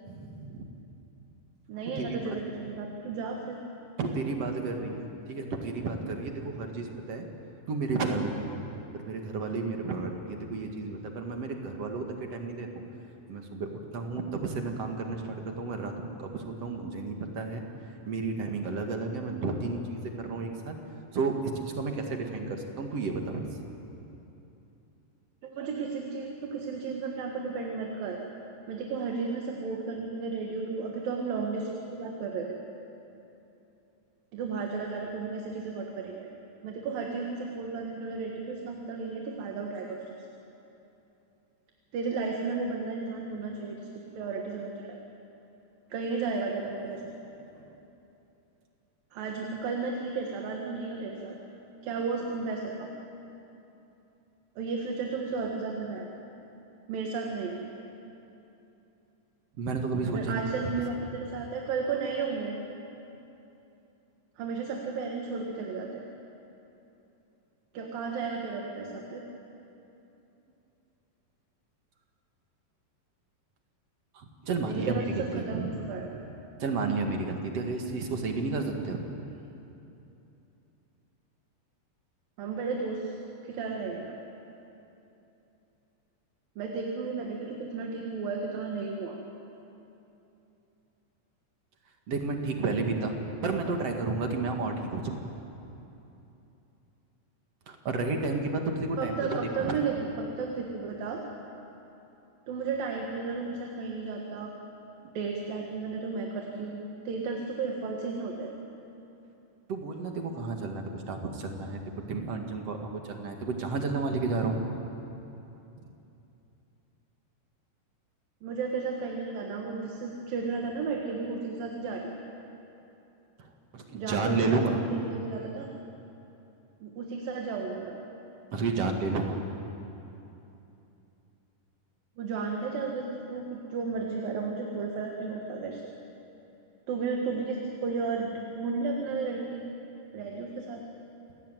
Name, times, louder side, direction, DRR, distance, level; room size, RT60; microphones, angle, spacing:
voice 1, 0.1-0.7 2.0-2.3 4.0-7.3 7.7-8.6 8.9-12.7 13.3-13.7 13.9-17.6 18.1-20.8 21.1-23.5 25.6-25.7 47.5-47.7 59.6-60.4 74.1-75.8 76.6-79.0 92.1-95.2 97.7-99.8 109.7-111.8 112.1-114.6 123.7-124.8 128.5-129.4, right 3 dB, 50° right, 3 dB, 2.7 m, -32 dB
voice 2, 1.7-3.6 25.4-28.2 28.7-32.7 34.3-36.3 36.6-40.1 41.9-43.9 44.2-45.0 45.9-47.1 49.1-51.4 51.8-52.9 54.6-56.1 56.9-57.6 60.1-62.6 64.4-66.1 67.7-69.3 74.6-76.1 82.4-83.2 83.4-84.2 86.6-89.2 99.0-101.2 102.5-104.5 105.0-106.8 107.1-108.5 118.4-122.1 123.9-125.7 126.8-128.0 132.2-135.8 136.9-139.6 140.1-140.8, right 4 dB, 80° right, 1 dB, 3.5 m, -33 dB
28.5 x 18.0 x 9.2 m, 2.9 s
omnidirectional pair, 4.0 m